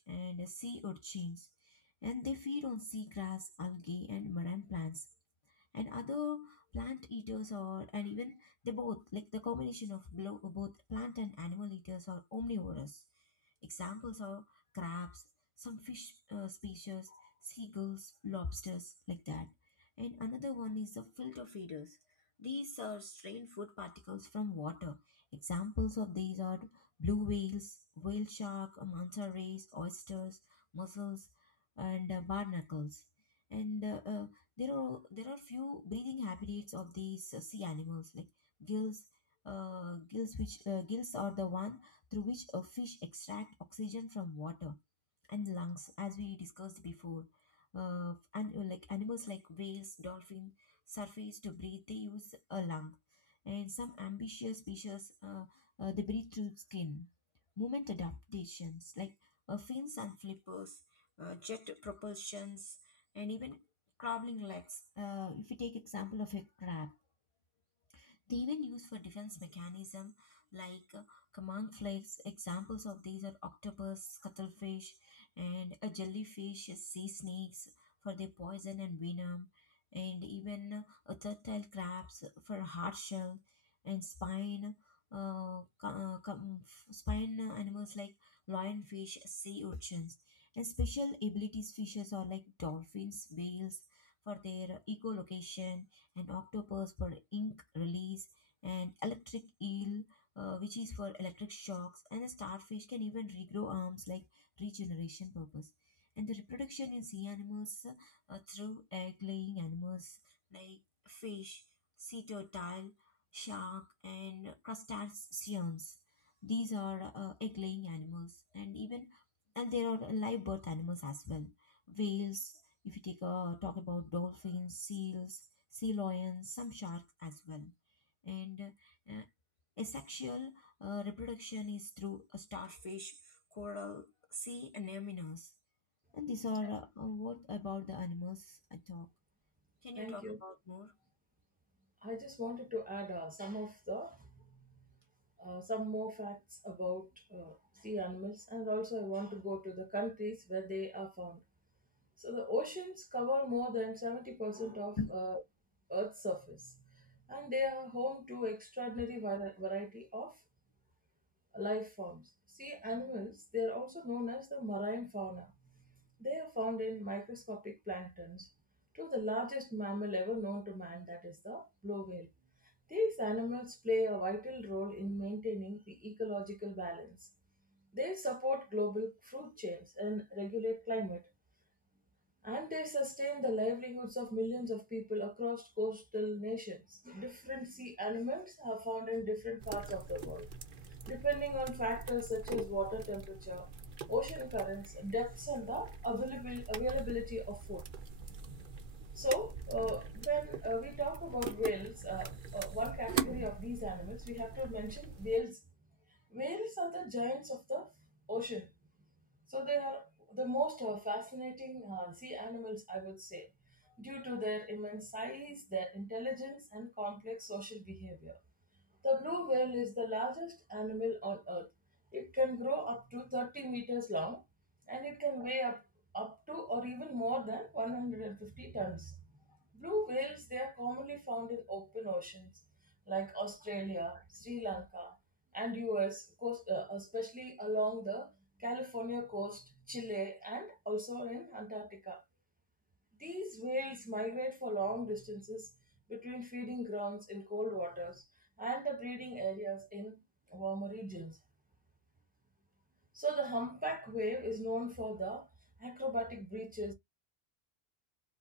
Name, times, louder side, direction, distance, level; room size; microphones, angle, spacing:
voice 1, 0.0-5.1 5.6-13.3 13.6-15.3 15.6-22.0 22.4-33.0 33.5-38.3 38.6-39.1 39.4-44.8 45.3-57.1 57.6-63.6 64.0-67.0 67.9-111.7 112.0-112.9 113.3-116.0 116.4-119.2 119.5-125.5 125.7-127.7 128.2-129.3 129.8-135.5 136.1-139.1 139.8-140.9 155.0-155.1, left 4 dB, 40° left, 0.6 m, -41 dB
voice 2, 140.0-140.4 142.0-144.8 145.4-151.4 152.2-155.4 155.9-160.4 161.5-165.5 166.2-168.5 168.9-172.3 172.9-177.2 177.9-181.3 182.4-190.5 191.1-193.7 194.1-197.9 199.2-205.6 206.3-207.9 208.3-208.7 209.5-213.5 214.0-218.4 219.0-221.7 222.1-224.4 224.9-225.8 226.1-229.2 229.7-232.5 233.1-235.2 235.5-238.3 238.6-242.2 243.2-245.7 246.1-248.3 248.6-250.2 250.5-251.4 253.1-255.5 255.8-256.9, equal, 10° right, 1.0 m, -37 dB
sound 1, 189.6-205.4, right 5 dB, 55° right, 0.8 m, -44 dB
4.8 x 2.3 x 4.0 m
omnidirectional pair, 1.1 m